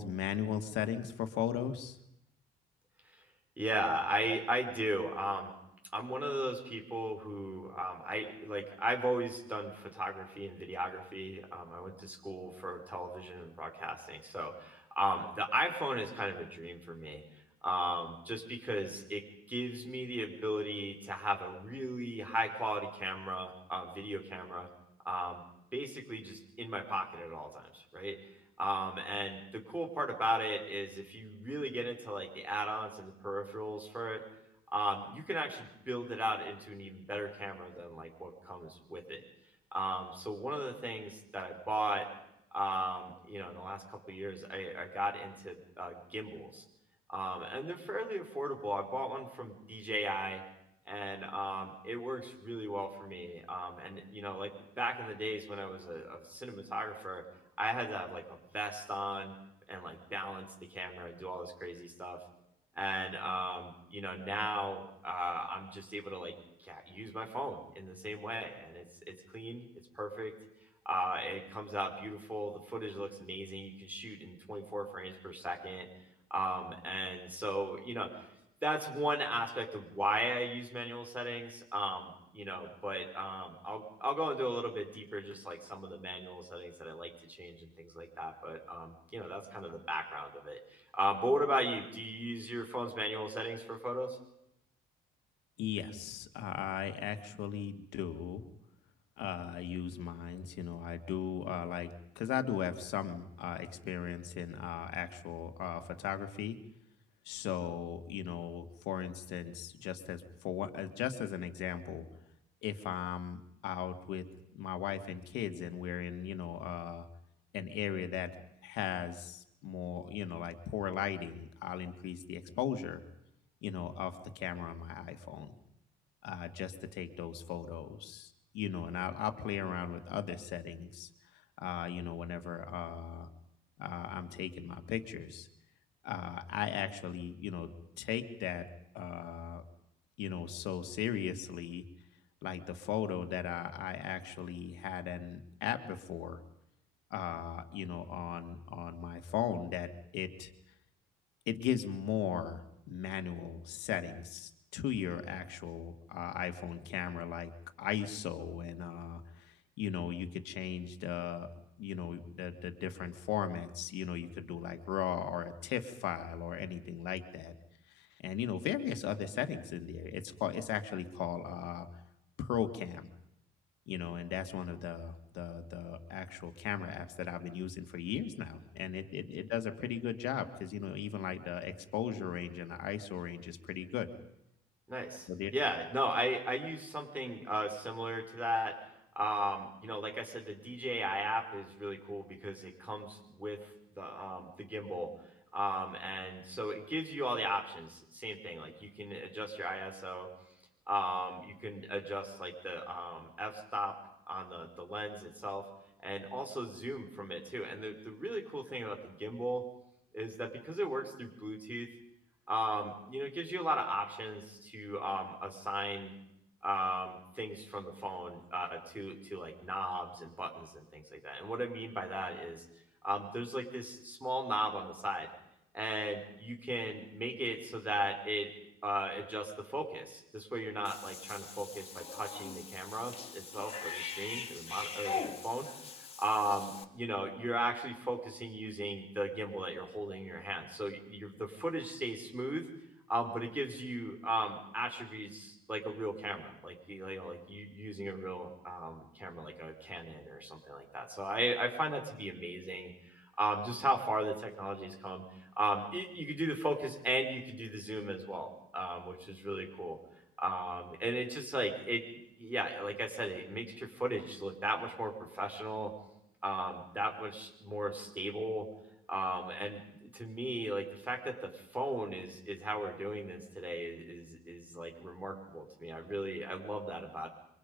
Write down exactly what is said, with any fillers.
manual settings for photos? Yeah, I I do. Um, I'm one of those people who um, I like. I've always done photography and videography. Um, I went to school for television and broadcasting, so um, the iPhone is kind of a dream for me. Um, just because it gives me the ability to have a really high quality camera, uh, video camera, um, basically just in my pocket at all times, right? Um, and the cool part about it is if you really get into like the add-ons and the peripherals for it, um, you can actually build it out into an even better camera than like what comes with it. Um, so one of the things that I bought, um, you know, in the last couple of years, I, I got into uh, gimbals, um, and they're fairly affordable. I bought one from D J I, and um, it works really well for me. Um, and you know, like back in the days when I was a, a cinematographer, I had to have like a vest on and like balance the camera and do all this crazy stuff. And um, you know, now uh, I'm just able to like ca- use my phone in the same way, and it's it's clean, it's perfect. Uh, it comes out beautiful. The footage looks amazing. You can shoot in twenty-four frames per second. Um, and so, you know, that's one aspect of why I use manual settings. Um, you know, but um, I'll I'll go into a little bit deeper, just like some of the manual settings that I like to change and things like that. But um, you know, that's kind of the background of it. Um, but what about you? Do you use your phone's manual settings for photos? Yes, I actually do uh, use mines. You know, I do uh, like, because I do have some uh, experience in uh, actual uh, photography. So, you know, for instance, just as for what, uh, just as an example, if I'm out with my wife and kids and we're in, you know, uh, an area that has more, you know, like poor lighting, I'll increase the exposure, you know, of the camera on my iPhone uh, just to take those photos, you know, and I'll, I'll play around with other settings, uh, you know, whenever uh, uh, I'm taking my pictures. Uh, I actually, you know, take that, uh, you know, so seriously, like the photo that I, I actually had an app before, uh, you know, on on my phone that it it gives more manual settings to your actual uh, iPhone camera, like I S O, and uh, you know, you could change the, you know, the the different formats. You know, you could do like RAW or a TIFF file or anything like that, and you know, various other settings in there. It's called it's actually called uh, ProCam. You know, and that's one of the the the actual camera apps that I've been using for years now, and it it, it does a pretty good job because you know even like the exposure range and the I S O range is pretty good. Nice. So there, Yeah, no, I I use something uh, similar to that. Um, you know, like I said, the D J I app is really cool because it comes with the um, the gimbal, um, and so it gives you all the options. Same thing, like you can adjust your I S O, um, you can adjust like the um, f-stop on the the lens itself, and also zoom from it too. And the the really cool thing about the gimbal is that because it works through Bluetooth, um, you know, it gives you a lot of options to um, assign um, things from the phone uh, to to like knobs and buttons and things like that. And what I mean by that is um, there's like this small knob on the side, and you can make it so that it uh, adjusts the focus. This way, you're not like trying to focus by touching the camera itself or the screen or the mon- or the phone. Um, you know, you're actually focusing using the gimbal that you're holding in your hand. So y- your the footage stays smooth, um, but it gives you um, attributes like a real camera, like you know, like you using a real um, camera, like a Canon or something like that. So I, I find that to be amazing. Um, just how far the technology has come. Um, y- you could do the focus and you could do the zoom as well, um, which is really cool. Um, and it just like it, yeah, like I said, it makes your footage look that much more professional, um, that much more stable. Um, and to me, like the fact that the phone is is how we're doing this today is is, is like remarkable to me. I really I love that about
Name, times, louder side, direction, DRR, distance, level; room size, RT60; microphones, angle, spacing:
voice 1, 0.0-2.0 95.6-98.4 99.2-101.9 102.2-106.6 107.3-112.1 112.6-114.2 114.5-117.1 117.5-118.4 118.6-123.0 123.6-125.5 126.2-133.3 133.8-135.5 136.0-137.7 138.0-138.7 138.9-139.6 140.2-141.8 142.4-146.4 147.1-150.5 151.5-157.5 157.8-161.5 161.8-167.5 167.9-171.9 172.4-173.1 173.9-184.1 185.3-185.5, left 10 dB, 90° left, 8 dB, 1.9 m, -38 dB
voice 2, 3.6-5.5 5.9-17.2 17.6-19.2 19.5-24.7 25.0-25.4 25.7-28.1 28.6-34.2 34.7-39.2 39.7-42.0 42.5-46.6 47.1-50.4 50.8-54.5 54.8-57.2 57.6-59.3 59.7-62.2 62.7-66.3 66.6-69.7 69.9-70.3 70.8-75.9 76.3-78.3 78.6-94.2 184.9-188.7 189.1-195.1 195.5-200.3 200.9-203.9 204.3-205.6 206.0-209.6 210.1-211.9 212.5-216.1 216.6-222.6 223.0-225.3 225.7-228.5 228.8-235.7 236.0-242.6 243.1-260.0 260.4-262.0 262.4-265.9 266.4-268.6 269.1-277.3, equal, 10° right, 4 dB, 4.9 m, -37 dB
Cat / Bathtub (filling or washing), 230.8-236.8, left 6 dB, 35° left, 2.1 m, -42 dB
27.5 x 25.0 x 5.3 m, 0.80 s
cardioid pair, 110°, 17 cm